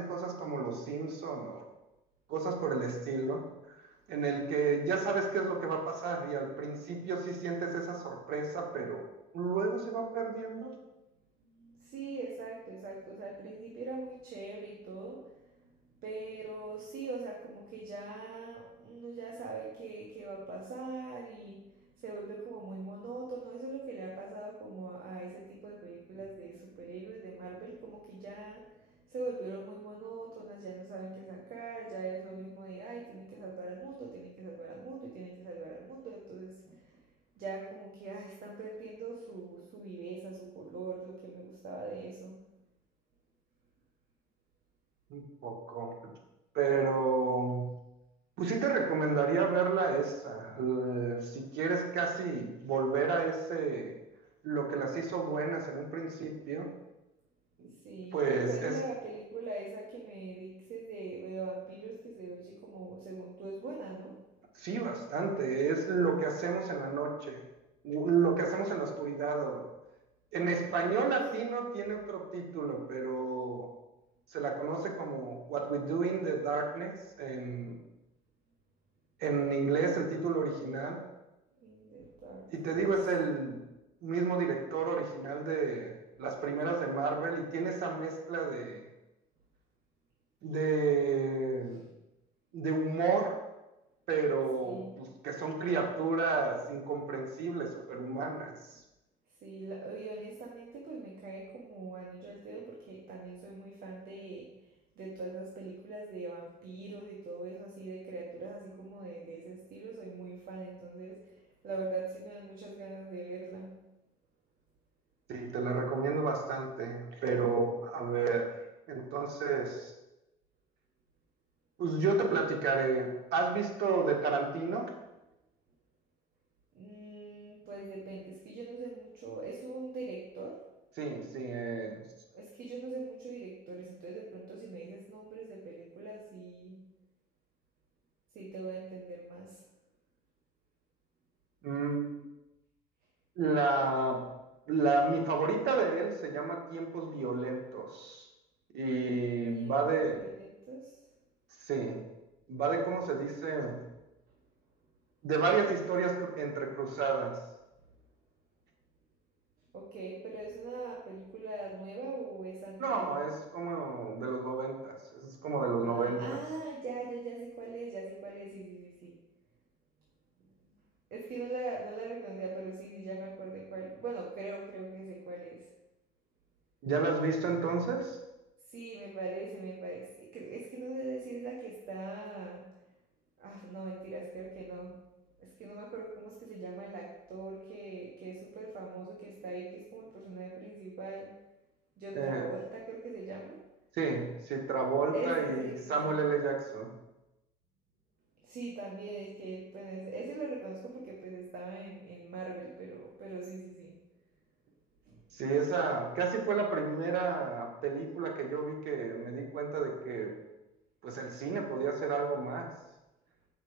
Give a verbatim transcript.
cosas como Los Simpson o cosas por el estilo, en el que ya sabes qué es lo que va a pasar y al principio sí sientes esa sorpresa, pero luego se va perdiendo. Sí, exacto, exacto. O sea, al principio era muy chévere y todo, pero sí, o sea, como que ya uno ya sabe qué, qué va a pasar y se vuelve como muy monótono. Eso es lo que le ha pasado como a, a ese tipo de películas de superhéroes de Marvel, como que ya se volvieron muy monótonas, ya no saben qué sacar, ya es lo mismo de, ay, tienen que salvar al mundo, tienen que salvar al mundo y tienen que salvar al mundo, entonces ya como que ay, están perdiendo su, su viveza, su color, lo que me gustaba de eso. Un poco. Pero, pues sí te recomendaría verla esta. Eh, si quieres casi volver a ese, lo que las hizo buenas en un principio, Sí, yo pues recuerdo es, la película esa que me dices de, de vampiros que se ve así como, según tú, es buena, ¿no? sí, bastante. Es lo que hacemos en la noche, lo que hacemos en la oscuridad. o- En español latino tiene otro título, pero se la conoce como What We Do in the Darkness en, en inglés, el título original. In the Y te digo, es darkness. el mismo director original de las primeras de Marvel y tiene esa mezcla de, de, de humor, pero pues, Sí. que son criaturas incomprensibles, superhumanas. Sí, la- y honestamente pues me cae como anillo al dedo porque también soy muy fan de, de todas las películas de vampiros y todo eso así de criaturas así como de, de ese estilo, soy muy fan, entonces la verdad sí me dan muchas ganas de verla. Sí, te la recomiendo bastante, pero a ver, entonces, pues yo te platicaré. ¿Has visto de Tarantino? Mm, pues depende, es que yo no sé mucho, es un director, Sí, sí, es- es que yo no sé mucho de directores, entonces de pronto si me dices nombres de películas sí, sí te voy a entender más. mm, la, la, mi favorita de él se llama Tiempos Violentos y va Tiempos de, violentos. sí, va de cómo se dice, de varias historias cru- entrecruzadas. Ok, pero ¿es una película nueva o es No, antigua? es como de los noventas, es como de los Ah, noventas. ah, ya, ya, ya sé cuál es, ya sé cuál es, sí, sí, sí, sí. Es que no la, no la reconocía, pero sí, sí, ya me acordé cuál. Bueno, creo, creo que sé cuál es. ¿Ya la has visto entonces? Sí, me parece, me parece. Cre- Es que no sé decir la que está. Ah, no, mentiras, creo que no. Es que no me acuerdo cómo es que se llama el actor que, que es súper famoso, que está ahí, que es como el personaje principal. John Eh, Travolta, creo que se llama. sí, sí, Travolta Ese, y sí, sí, Samuel sí. L. Jackson. Sí, también es que, pues, ese lo reconozco porque pues estaba en, en Marvel, pero, pero sí, sí, sí. Sí, esa casi fue la primera película que yo vi que me di cuenta de que pues el cine podía ser algo más.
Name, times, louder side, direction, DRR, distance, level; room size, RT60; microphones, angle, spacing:
voice 1, 0.0-1.6 2.3-3.5 4.1-9.1 9.3-10.7 45.1-46.1 46.5-47.7 48.4-53.9 54.4-56.7 57.6-57.7 58.1-58.7 64.6-67.4 67.8-69.6 70.3-73.7 74.3-77.8 79.2-81.0 82.5-83.6 84.0-85.9 86.2-88.8 90.4-91.8 92.5-93.4 94.1-98.6 115.3-118.5 118.9-119.9 121.8-124.9 131.0-132.0 141.6-142.3 143.4-144.2 144.7-148.3 148.7-150.2 151.7-152.0 152.5-153.8 155.2-157.4 162.8-166.4 176.8-178.2 192.1-192.5 193.9-196.9 205.3-210.3 211.0-212.7, right 4 dB, 75° right, 1 dB, 1.9 m, -32 dB
voice 2, 11.5-15.3 15.6-15.7 16.0-37.0 37.4-42.4 57.8-64.2 70.4-71.2 79.8-79.9 80.2-80.9 81.6-82.9 94.6-95.0 99.4-104.5 105.0-113.7 126.7-130.6 132.3-136.8 138.3-139.6 149.5-150.9 159.7-163.2 165.8-169.2 171.1-175.7 178.7-182.6 183.4-185.0 185.4-191.3 192.0-193.6 195.1-196.2 198.4-204.0 205.1-205.2, right 3 dB, 60° right, -1 dB, 1.5 m, -42 dB
8.2 x 5.8 x 5.2 m, 0.95 s
cardioid pair, 110°, 17 cm